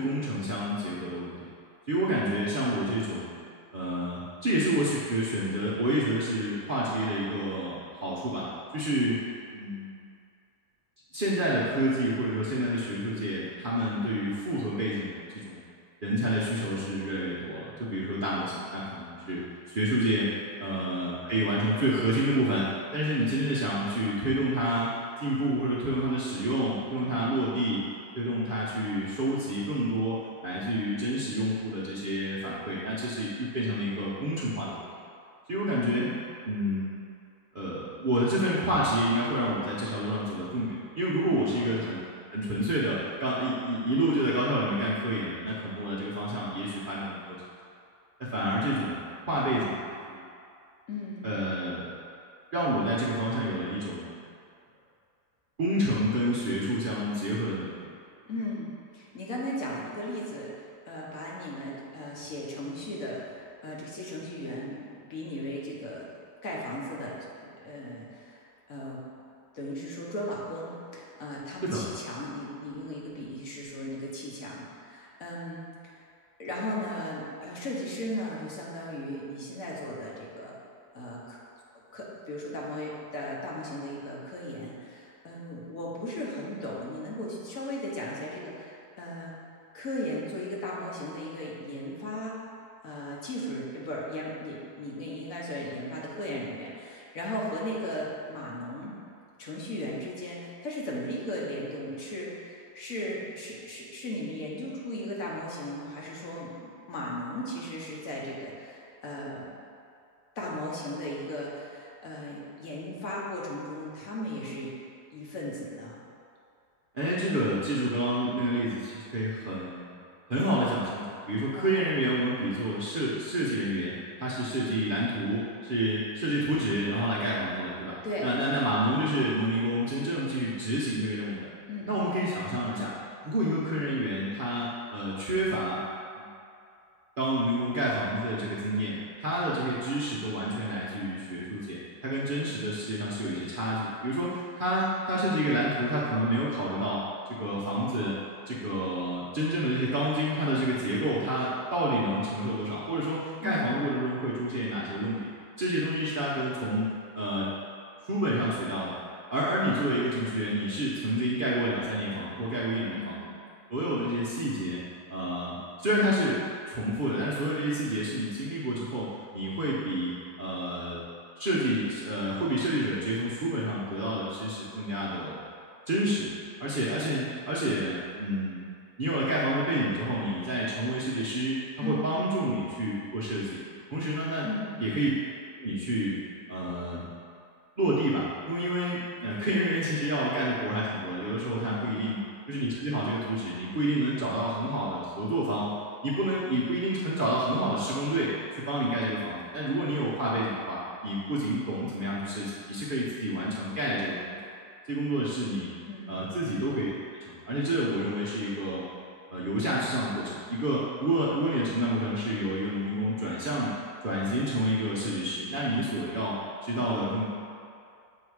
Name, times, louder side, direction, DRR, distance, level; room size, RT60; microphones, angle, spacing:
voice 1, 0.0-1.4 1.9-3.4 3.7-8.4 8.7-9.2 9.5-10.1 11.1-15.7 16.0-20.3 20.6-22.6 22.9-24.9 25.2-27.8 28.2-30.2 30.4-34.8 35.5-36.1 36.5-37.0 37.5-42.1 42.3-47.4 48.3-49.0 49.3-50.2 51.2-51.9 52.5-54.2 55.6-57.9 71.6-71.8 116.9-119.9 120.3-127.9 128.2-131.5 131.9-132.9 133.2-135.8 136.2-136.3 137.2-147.0 147.3-148.1 148.5-155.3 155.6-156.9 157.1-157.5 158.1-158.9 159.3-163.2 163.7-164.8 165.1-166.4 166.7-169.1 169.3-171.0 171.4-175.4 175.9-176.3 176.6-178.6 179.0-183.6 183.9-184.5 184.8-185.2 185.6-186.2 186.5-187.0 187.8-192.2 192.5-195.7 196.0-204.4 204.9-205.8 206.1-208.8 209.3-213.7 214.0-216.4 216.6-217.2, right 1 dB, 55° right, -7 dB, 0.5 m, -29 dB
voice 2, 35.8-36.2 41.5-41.8 48.4-48.7 50.9-51.3 58.3-58.7 58.9-66.1 66.4-67.2 67.4-69.0 69.5-76.0 76.4-80.6 80.9-81.4 81.9-89.4 89.7-92.4 92.8-98.9 99.4-109.6 110.4-114.7 115.1-116.0 121.5-121.8 128.0-128.3 131.7-131.9 153.4-153.7 163.0-163.2 181.8-182.1 184.4-184.8 191.7-192.0 205.9-206.2, left 1 dB, 60° left, -4 dB, 1.3 m, -36 dB
7.1 x 2.8 x 4.7 m, 2.4 s
omnidirectional pair, 1.7 m